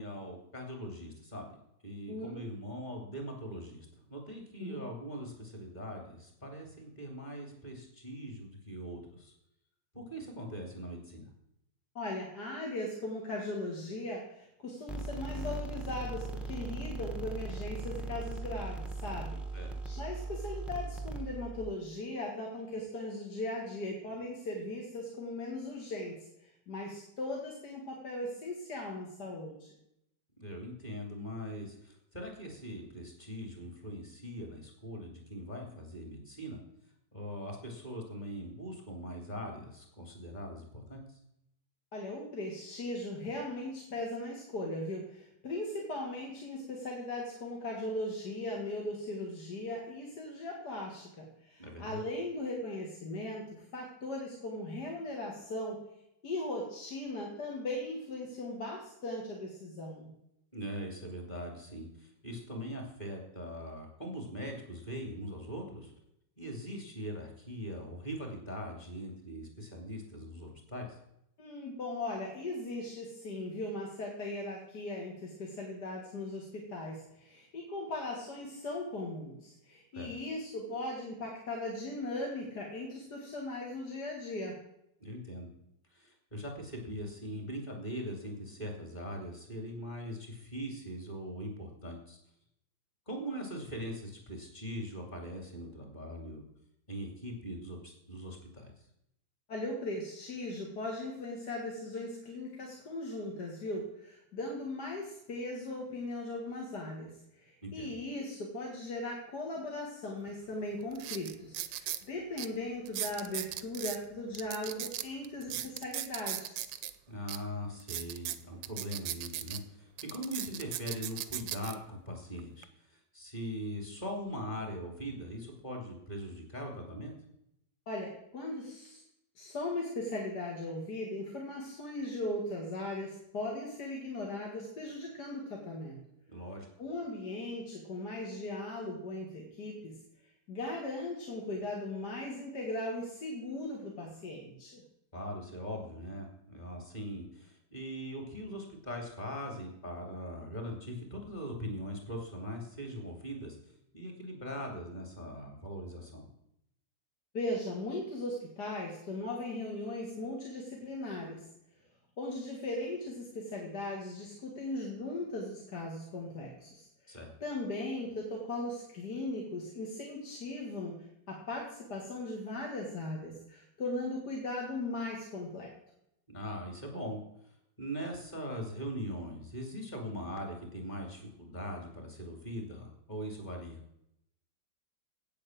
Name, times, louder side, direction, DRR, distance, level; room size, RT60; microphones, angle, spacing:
voice 1, 0.0-1.6 1.8-9.3 9.9-11.3 19.5-19.8 30.4-36.6 37.1-41.2 51.6-52.0 60.5-65.9 66.4-71.0 79.9-80.1 85.0-85.5 85.9-92.2 93.1-96.4 96.9-98.7 107.6-108.0 117.1-127.1 136.3-136.7 145.1-153.6 153.9-156.3 167.1-167.3 176.3-177.2 177.8-183.8, equal, 25° left, 2 dB, 2.9 m, -41 dB
voice 2, 2.1-2.4 4.6-4.8 12.0-19.4 19.8-26.3 26.7-29.7 41.9-55.9 56.2-60.1 71.4-84.5 99.5-116.6 127.9-129.0 129.4-136.0 136.8-140.0 140.5-144.8 157.3-161.5 162.2-175.7, left 2 dB, 60° left, -1 dB, 2.4 m, -38 dB
sound 1, 14.9-21.7, right 3 dB, ahead, 0.6 m, -39 dB
sound 2, 110.3-110.4 110.9-112.0 112.4-112.5 112.9-114.0 114.3-116.9 117.3-117.4 117.8-119.6 120.0-121.7 122.4-122.6, right 12 dB, 90° right, 1.4 m, -38 dB
8.6 x 8.5 x 7.5 m, 0.77 s
omnidirectional pair, 2.0 m